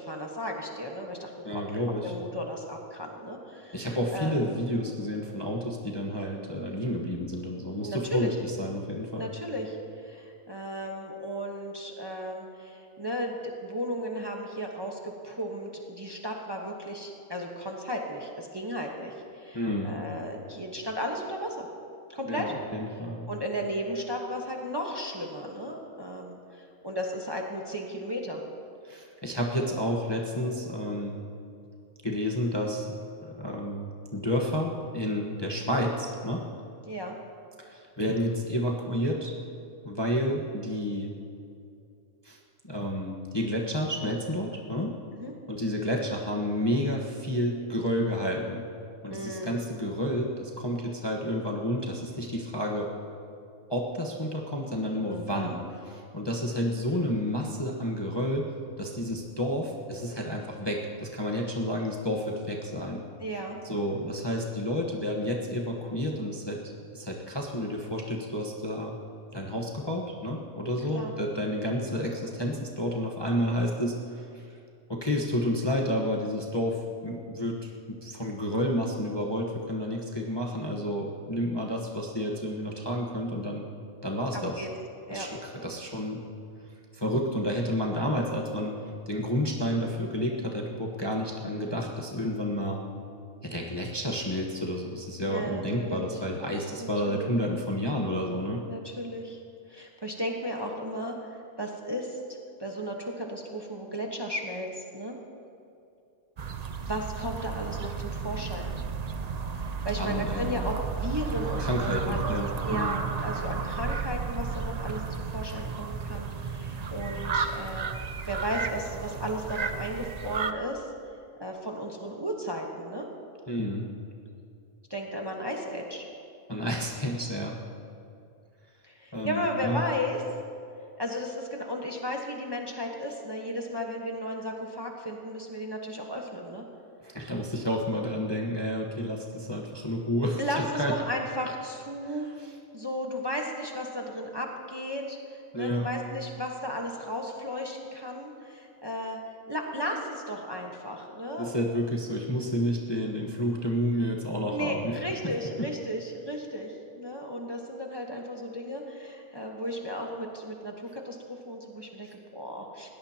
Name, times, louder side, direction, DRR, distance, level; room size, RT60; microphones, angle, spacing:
voice 1, 0.0-1.6 2.0-4.5 7.8-8.3 9.1-21.7 22.1-22.5 23.3-28.4 36.9-37.2 45.1-45.3 49.1-49.6 54.9-55.6 63.2-63.6 70.9-71.1 84.6-84.7 85.1-85.3 95.2-96.0 96.8-97.3 98.7-99.4 99.7-102.2 102.6-105.2 106.8-108.7 109.6-112.4 112.6-117.9 118.3-120.9 121.4-123.1 124.9-126.0 128.8-130.2 131.0-136.6 140.4-142.3 142.7-149.2 149.5-151.5 154.5-162.9, equal, 20° right, 0 dB, 1.2 m, -35 dB
voice 2, 1.4-2.1 3.7-9.3 19.5-20.0 22.3-23.3 28.8-31.2 32.0-32.9 33.2-36.5 37.6-39.4 39.8-41.2 42.2-42.4 42.6-45.0 45.5-48.7 49.0-52.9 53.7-55.6 55.9-63.0 63.6-66.6 66.9-68.9 69.3-74.5 74.9-83.7 84.0-84.7 85.1-86.2 86.9-92.8 93.4-98.6 110.0-110.7 111.6-113.0 123.5-123.9 126.5-127.6 129.1-129.8 137.0-140.9 142.0-142.5 145.5-145.9 151.4-155.0 155.2-155.7, equal, 20° left, -1 dB, 1.1 m, -30 dB
sound 1, 106.4-120.5, right 5 dB, 55° right, 0.4 m, -33 dB
21.5 x 17.5 x 2.9 m, 2.5 s
omnidirectional pair, 1.5 m